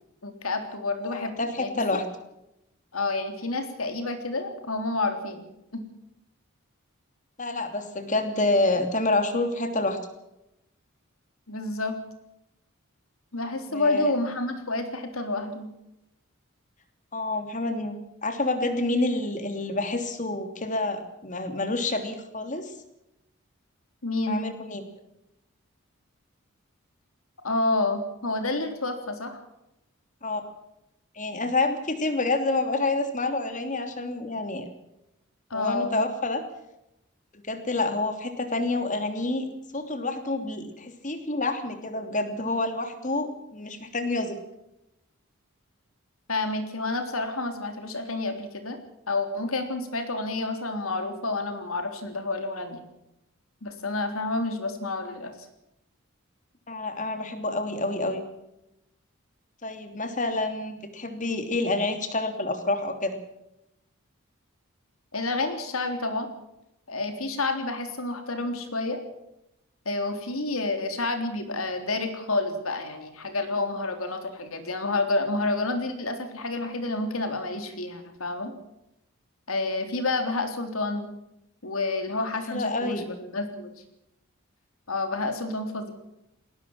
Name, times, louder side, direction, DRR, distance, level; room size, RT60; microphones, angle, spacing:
voice 1, 0.2-1.7 2.9-5.5 5.7-5.8 11.5-11.9 13.3-15.7 24.0-24.4 27.4-29.4 35.5-36.0 46.3-48.8 49.1-52.8 53.6-55.3 65.1-66.3 66.9-69.0 69.9-78.5 79.5-81.1 81.6-83.7 84.9-85.9, left 2 dB, 85° left, 6 dB, 3.6 m, -29 dB
voice 2, 1.0-2.0 7.4-10.0 13.7-14.1 17.1-18.0 18.2-22.7 24.3-24.8 30.2-30.4 31.1-34.7 35.5-36.4 37.3-39.5 39.7-44.4 56.7-58.2 59.6-63.2 82.5-83.1, left 2 dB, 35° left, 7 dB, 3.0 m, -28 dB
20.5 x 18.0 x 7.4 m, 0.87 s
head